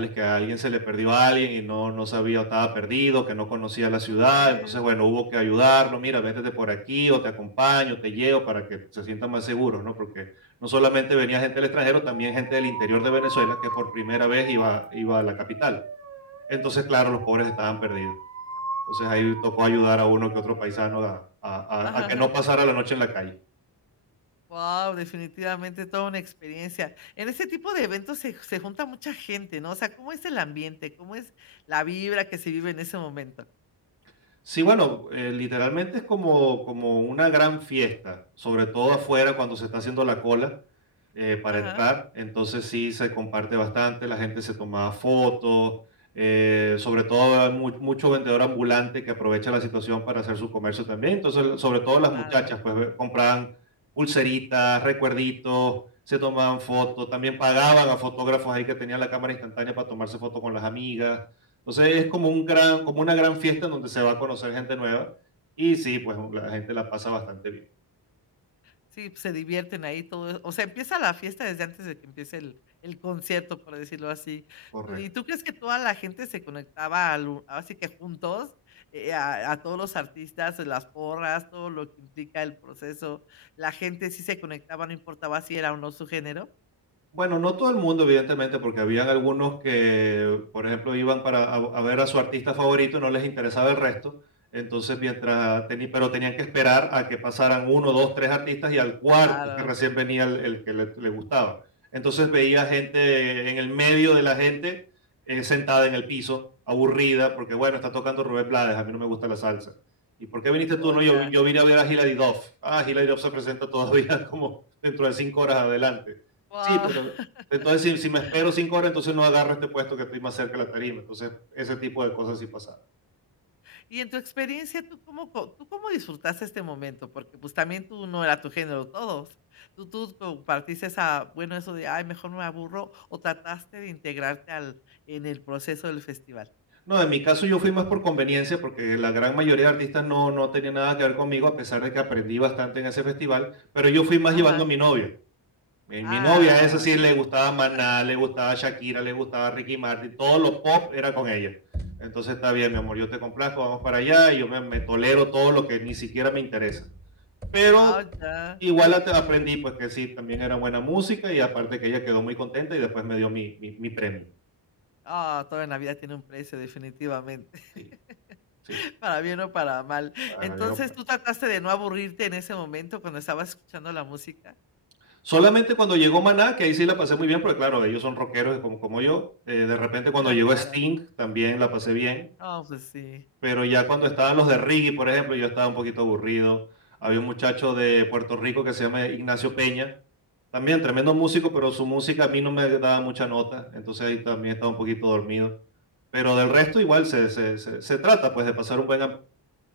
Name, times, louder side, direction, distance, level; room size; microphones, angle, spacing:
voice 1, 0.0-10.2 10.6-15.3 15.6-15.8 16.5-18.1 18.9-23.3 34.5-40.5 41.2-45.7 46.2-53.5 54.0-55.7 56.1-61.2 61.7-65.1 65.6-67.6 74.7-75.0 87.1-94.1 94.5-101.5 101.9-104.8 105.3-106.4 106.7-109.7 110.4-114.5 114.8-116.0 116.6-117.1 117.5-122.6 136.9-143.4 143.7-145.1 145.9-151.5 152.0-156.8 157.5-157.9 158.6-164.2 167.8-167.9 168.7-168.8 170.3-170.7 175.2-179.2 179.5-182.3 183.4-186.6 187.0-189.9 190.5-195.5 196.1-199.1, right 2 dB, 65° right, 2.4 m, -23 dB
voice 2, 4.3-4.8 21.8-22.3 24.5-33.3 41.5-41.8 52.1-52.5 69.0-72.5 72.8-86.5 99.3-99.7 110.8-111.3 116.5-117.4 118.2-118.5 123.7-129.3 129.5-134.7 135.1-136.5 144.3-144.7 146.0-146.9 157.8-158.6 165.1-167.7 168.7-174.5 180.1-180.8 182.4-183.2, left 10 dB, 75° left, 0.6 m, -31 dB
sound 1, 12.1-21.0, right 2 dB, 40° right, 0.9 m, -34 dB
sound 2, 151.7-152.4 152.7-153.3 153.8-154.2 154.7-155.2 155.9-156.4 156.7-158.6 159.1-159.9 160.3-160.9, right 1 dB, 20° right, 3.3 m, -38 dB
14.0 x 8.9 x 3.1 m
wide cardioid pair, 85°, 42 cm